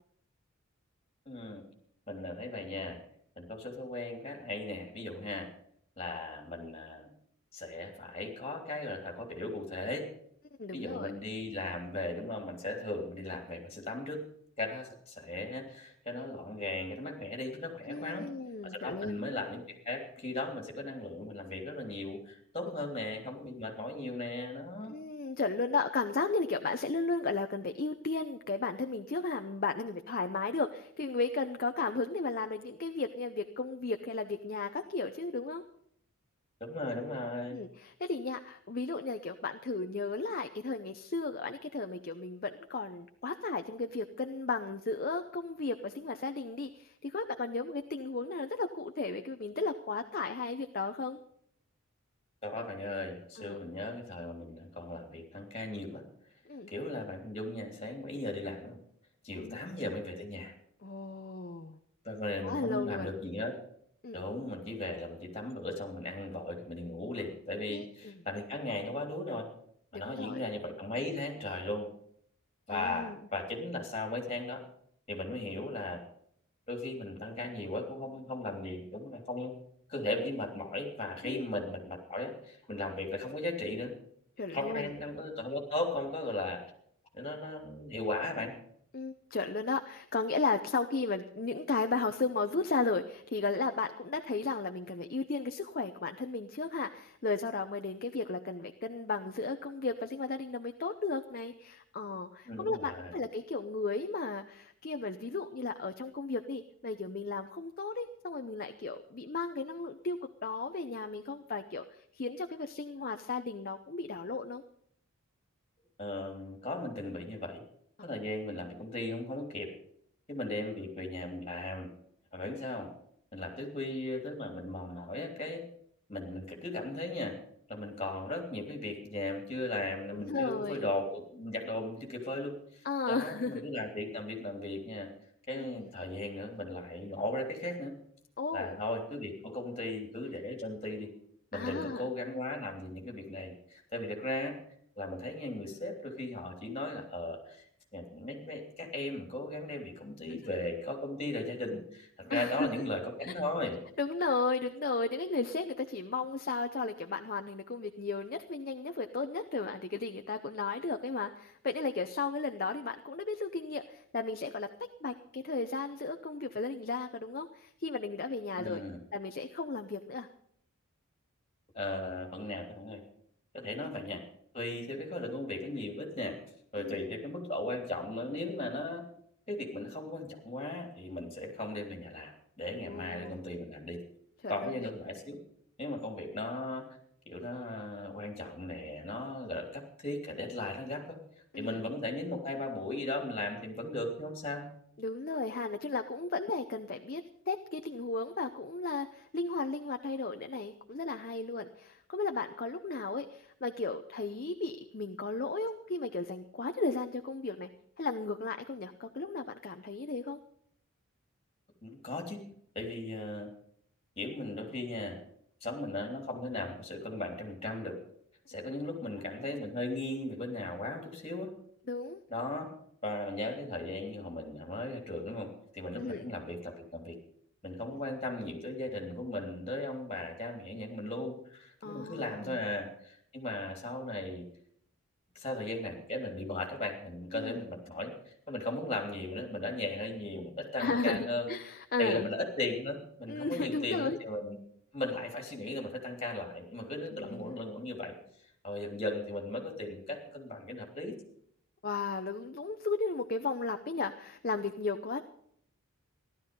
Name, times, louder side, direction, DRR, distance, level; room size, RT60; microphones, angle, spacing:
voice 1, 1.3-1.6 2.1-3.0 3.4-5.5 6.0-7.1 7.5-10.1 10.7-14.3 14.6-18.3 18.6-25.0 36.6-37.6 52.4-56.1 56.7-58.8 59.2-60.5 62.0-63.5 64.1-69.5 69.9-71.9 72.7-74.6 75.1-76.0 76.7-79.5 79.9-83.9 84.5-86.7 87.1-88.5 102.5-103.1 116.0-117.6 118.0-119.7 120.3-121.9 122.3-122.9 123.3-125.7 126.1-127.4 127.7-135.1 135.5-138.0 138.5-141.1 141.5-144.6 145.0-147.6 147.9-153.8 168.6-169.0 171.7-173.0 173.5-174.2 174.5-176.4 176.7-179.0 179.5-184.1 184.5-185.4 185.8-187.0 187.3-191.2 191.6-194.7 211.8-212.4 212.7-213.5 214.2-215.2 215.6-218.0 218.5-221.6 222.3-222.7 223.0-227.2 227.6-234.5 235.3-241.5 242.0-244.6 244.9-248.2 248.6-251.1, left 2 dB, 30° left, 2 dB, 3.1 m, -37 dB
voice 2, 10.6-11.1 17.9-19.2 24.9-35.6 37.5-51.2 53.4-53.6 56.5-56.7 59.4-59.7 60.8-61.8 62.4-63.1 64.0-64.3 67.7-68.1 69.9-70.4 72.7-73.2 81.2-81.5 84.4-84.9 88.9-114.6 130.1-130.9 132.8-133.6 135.5-135.9 138.4-138.8 141.5-142.1 150.3-150.4 152.3-152.7 153.2-153.3 154.0-164.7 165.0-168.8 169.1-170.3 173.8-173.9 176.8-177.0 182.8-183.4 184.4-184.9 191.5-191.9 195.0-207.7 208.0-210.4 212.8-213.0 221.9-222.2 226.0-226.3 231.8-232.6 237.3-237.6 240.8-242.3 243.3-244.2 247.1-247.5 251.8-255.2, left 4 dB, 45° left, 7 dB, 0.7 m, -35 dB
15.5 x 12.0 x 5.3 m, 0.66 s
head